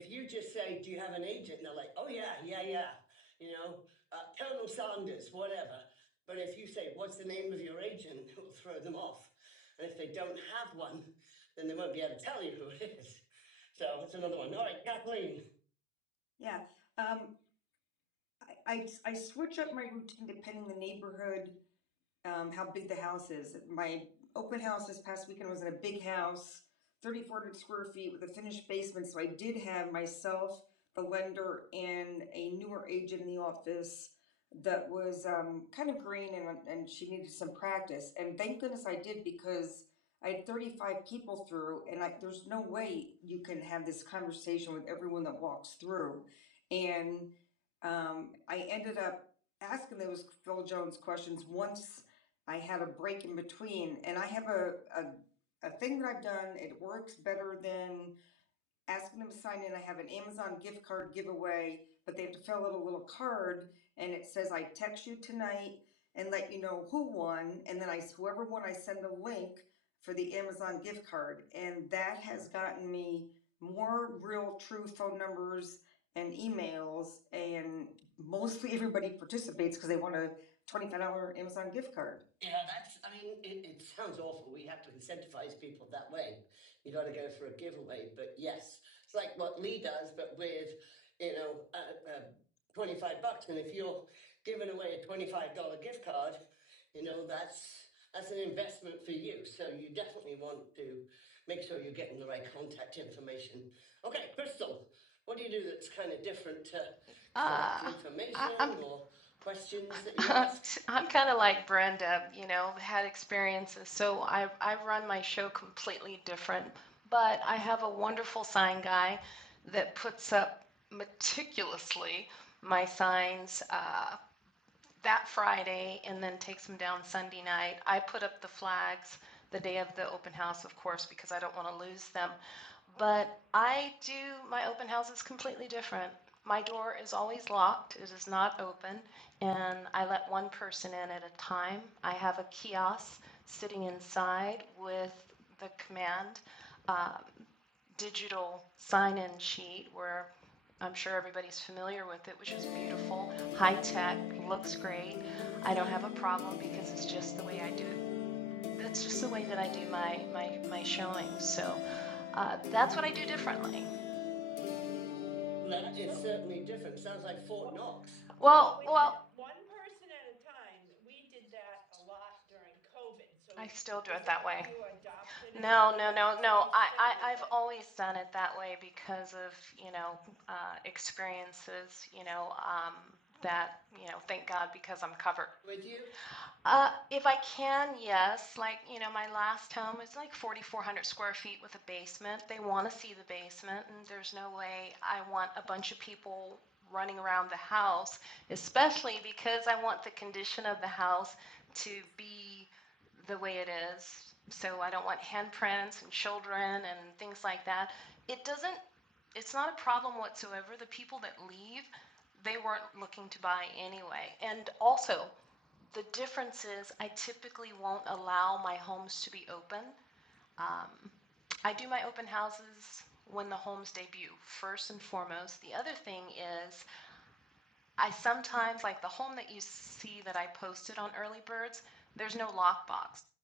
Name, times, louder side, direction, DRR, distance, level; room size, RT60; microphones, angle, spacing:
voice 1, 0.0-3.7 4.1-15.5 82.4-92.3 92.7-110.5 165.6-167.9 185.6-186.1, right 3 dB, 80° right, 0 dB, 4.0 m, -43 dB
voice 2, 17.0-17.3 18.5-21.5 22.2-24.0 24.3-26.6 27.0-30.6 31.0-34.1 34.5-39.7 40.2-47.2 47.8-49.1 49.6-52.0 52.5-55.2 55.6-58.1 58.9-61.8 62.2-63.6 64.0-65.7 66.1-69.5 70.0-73.2 73.6-75.8 76.2-77.9 78.2-80.3 80.7-82.2, left 8 dB, 35° left, 1 dB, 2.4 m, -40 dB
voice 3, 107.3-107.9 108.3-108.7 109.9-120.5 120.9-124.2 125.0-133.3 133.5-136.1 136.4-145.2 145.6-147.2 148.0-150.2 150.8-158.0 158.8-164.0 168.4-169.1 173.6-174.6 175.3-180.2 180.5-183.1 183.4-185.5 186.1-196.6 196.9-202.8 203.2-208.8 209.3-212.1 212.4-215.3 215.9-219.9 220.6-220.9 221.6-227.3 228.0-233.2, right 1 dB, ahead, 8 dB, 0.6 m, -36 dB
sound 1, 152.5-169.1, left 11 dB, 60° left, 2.1 m, -41 dB
voice 4, 165.9-166.3 167.5-167.7 168.6-177.5, right 10 dB, 55° right, 1 dB, 5.4 m, -51 dB
14.5 x 12.0 x 2.7 m, 0.39 s
figure-of-eight pair, 90°, 38 cm